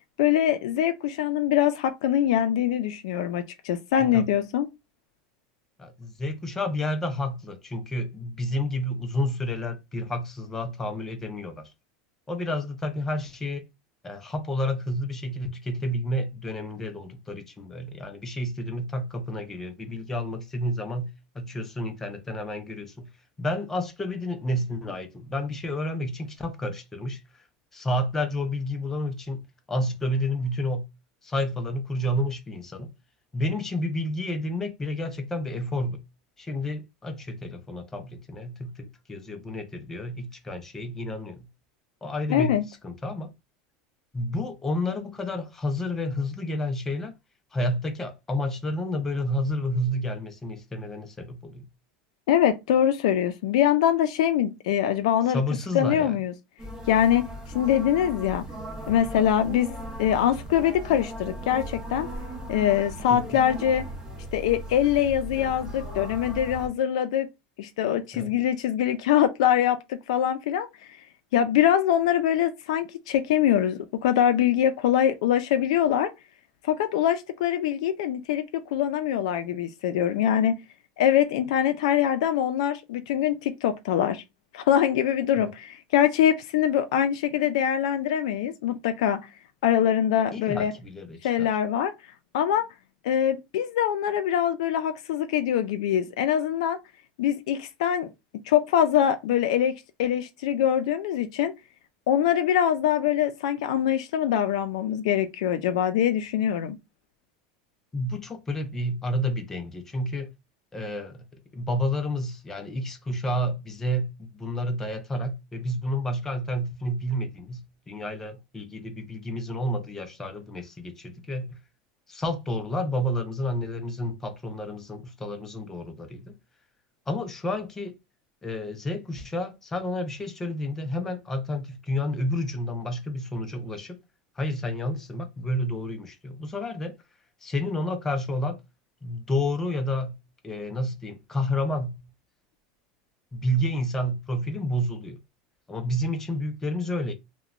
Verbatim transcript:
Böyle Z kuşağının biraz hakkının yendiğini düşünüyorum açıkçası. E Sen ne tabii. diyorsun? Ya Z kuşağı bir yerde haklı. Çünkü bizim gibi uzun süreler bir haksızlığa tahammül edemiyorlar. O biraz da tabii her şeyi e, hap olarak hızlı bir şekilde tüketebilme döneminde oldukları için böyle. Yani bir şey istediğimi tak kapına geliyor. Bir bilgi almak istediğin zaman açıyorsun internetten hemen görüyorsun. Ben ansiklopedi nesline aitim. Ben bir şey öğrenmek için kitap karıştırmış. Saatlerce o bilgiyi bulamak için ansiklopedinin bütün o sayfalarını kurcalamış bir insanım. Benim için bir bilgiyi edinmek bile gerçekten bir efordu. Şimdi açıyor telefona, tabletine, tık tık tık yazıyor. Bu nedir diyor. İlk çıkan şeye inanıyor. O ayrı bir Evet. sıkıntı ama bu onlara bu kadar hazır ve hızlı gelen şeyler hayattaki amaçlarının da böyle hazır ve hızlı gelmesini istemelerine sebep oluyor. Evet, doğru söylüyorsun. Bir yandan da şey mi e, acaba onları Sabırsızlar kıskanıyor yani. muyuz? Yani şimdi dediniz ya mesela biz e, ansiklopedi karıştırdık gerçekten. E, saatlerce işte e- elle yazı yazdık, dönem ödevi hazırladık, işte o Evet. çizgili çizgili kağıtlar yaptık falan filan. Ya biraz da onları böyle sanki çekemiyoruz. Bu kadar bilgiye kolay ulaşabiliyorlar. Fakat ulaştıkları bilgiyi de nitelikli kullanamıyorlar gibi hissediyorum. Yani evet internet her yerde ama onlar bütün gün TikTok'talar falan gibi bir durum. Gerçi hepsini bu- aynı şekilde değerlendiremeyiz. Mutlaka aralarında İlla böyle ki birileri şeyler çıkar. var. Ama e, biz de onlara biraz böyle haksızlık ediyor gibiyiz. En azından biz X'ten çok fazla böyle eleş- eleştiri gördüğümüz için onları biraz daha böyle sanki anlayışlı mı davranmamız gerekiyor acaba diye düşünüyorum. Bu çok böyle bir arada bir denge. Çünkü e, babalarımız yani X kuşağı bize bunları dayatarak ve biz bunun başka alternatifini bilmediğimiz, dünyayla ilgili bir bilgimizin olmadığı yaşlarda bu nesli geçirdik ve salt doğrular babalarımızın, annelerimizin, patronlarımızın, ustalarımızın doğrularıydı. Ama şu anki e, Z kuşağı sen ona bir şey söylediğinde hemen alternatif dünyanın öbür ucundan başka bir sonuca ulaşıp hayır sen yanlışsın bak böyle doğruymuş diyor. Bu sefer de senin ona karşı olan doğru ya da e, nasıl diyeyim kahraman bilge insan profilin bozuluyor. Ama bizim için büyüklerimiz öyle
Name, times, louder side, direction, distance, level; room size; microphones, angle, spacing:
voice 1, 0.2-4.7 42.3-42.6 52.3-55.4 55.7-56.3 56.9-57.3 57.5-58.5 58.9-59.7 60.0-62.1 62.5-63.9 64.3-67.3 67.6-70.7 71.3-76.1 76.7-80.6 81.0-84.2 84.5-89.3 89.6-90.7 91.2-91.9 92.3-92.6 93.0-96.8 97.2-99.7 100.0-101.5 102.1-106.8, left 10 dB, 85° left, 0.3 m, -23 dB
voice 2, 5.8-11.7 12.3-13.6 14.0-23.1 23.4-27.2 27.7-29.4 29.7-30.9 31.2-32.9 33.3-36.0 36.4-41.5 42.0-43.3 44.1-47.1 47.5-51.7 55.3-56.2 63.1-63.4 68.1-68.4 85.4-85.5 90.3-91.5 107.9-110.3 110.7-111.3 111.5-121.6 122.1-126.4 127.1-128.0 128.4-134.0 134.4-137.0 137.4-138.6 139.0-140.2 140.4-142.0 143.3-145.2 145.7-147.1, left 1 dB, 10° left, 0.4 m, -30 dB
sound 1, 56.6-66.7, equal, 15° right, 0.7 m, -37 dB
2.8 x 2.1 x 2.4 m
supercardioid pair, 165°, 3 cm